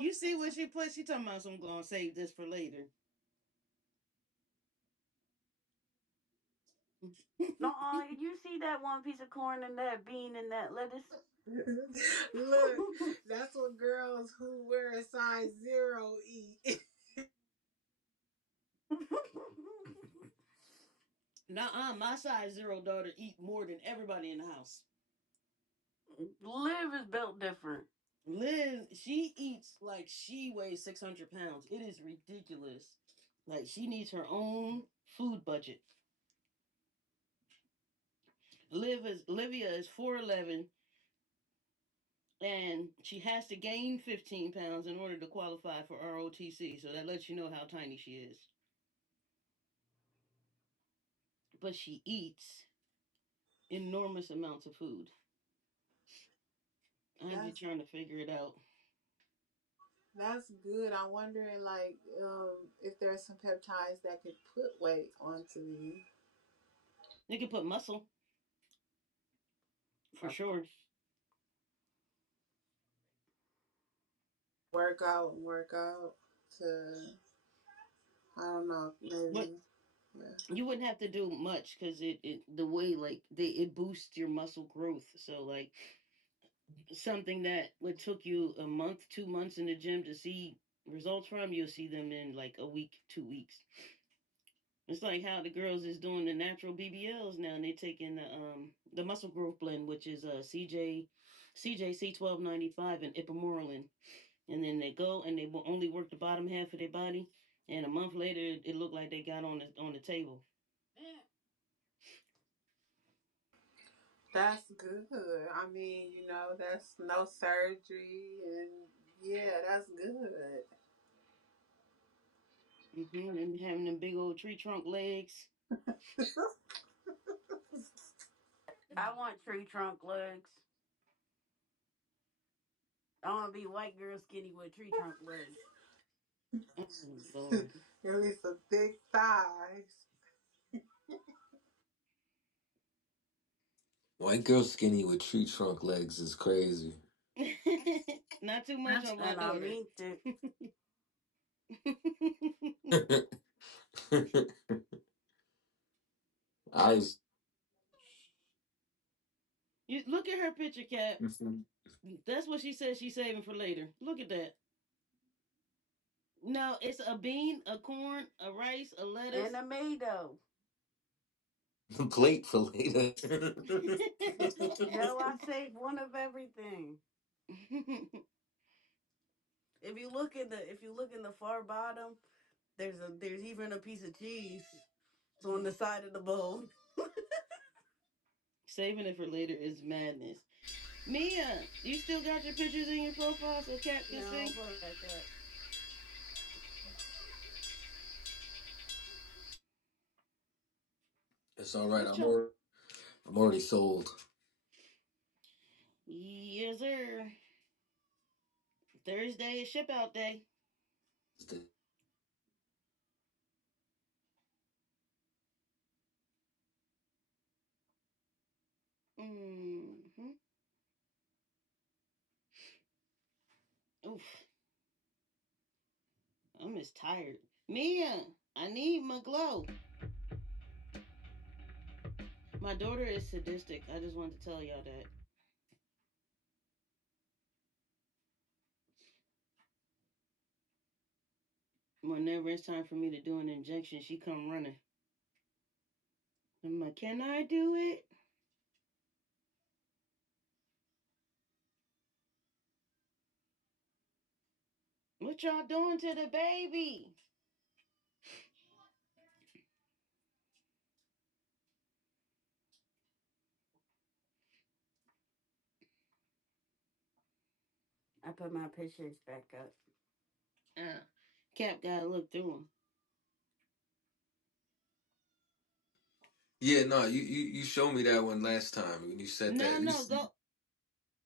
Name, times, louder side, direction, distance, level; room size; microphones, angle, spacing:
voice 1, 0.0-2.9 7.0-7.1 7.4-8.0 21.5-24.8 28.3-32.9 33.5-35.8 38.5-40.7 42.4-48.5 51.6-52.6 53.7-55.1 56.1-56.3 57.2-58.5 67.3-68.1 70.2-70.7 79.3-79.5 80.5-86.0 86.9-90.6 90.9-93.9 94.9-107.3 107.7-110.4 112.0-112.2 122.9-125.5 128.9-129.0 137.0-137.7 147.4-149.7 150.2-150.3 150.6-150.7 151.7-152.9 159.9-161.2 162.0-164.5 166.4-169.4 173.6-175.0 177.5-178.2 188.7-190.7 191.1-194.5 201.9-202.3 204.8-204.9 205.7-207.5 209.1-210.4 219.2-220.3 222.5-222.8 224.0-224.4 226.6-227.4 227.7-229.7 232.6-235.0 242.0-244.8 246.6-248.0 255.2-257.1 258.2-258.5 258.8-258.9 270.8-271.0 271.6-272.7 279.5-280.3, right 2 dB, 35° right, 0.4 m, -40 dB
voice 2, 7.6-11.1 12.4-13.1 18.9-20.3 20.6-20.8 26.1-27.8 70.2-70.3 111.0-111.2 128.9-130.4 133.2-135.5 149.2-150.2 158.0-158.3 169.3-170.4 173.8-173.9 174.4-174.5 174.9-177.0 179.8-182.2 182.8-184.8 185.4-186.7 187.0-187.7 194.1-195.2 196.8-197.4 268.2-269.7, equal, ahead, 0.8 m, -42 dB
voice 3, 11.5-12.8 13.3-16.8 17.2-17.3 57.2-57.6 60.1-66.1 67.0-67.2 74.7-76.1 76.5-77.2 77.7-77.9 78.3-79.6 80.1-80.5 113.8-113.9 114.3-118.9 119.2-120.6 123.3-123.4 125.7-128.1 134.9-135.7 136.5-137.0 137.5-137.7 138.0-139.9 140.7-141.4, right 3 dB, 75° right, 0.8 m, -37 dB
voice 4, 144.2-147.0 148.9-149.0 152.9-153.3 153.6-154.8 156.7-157.1 161.2-161.6 171.9-174.0 174.4-175.4 201.6-202.5 202.9-204.2 211.5-211.7 276.6-280.3, left 3 dB, 45° left, 0.6 m, -32 dB
sound 1, 190.6-199.6, left 3 dB, 70° left, 1.1 m, -47 dB
sound 2, 229.6-235.2, equal, 25° left, 1.3 m, -48 dB
2.8 x 2.0 x 2.3 m
head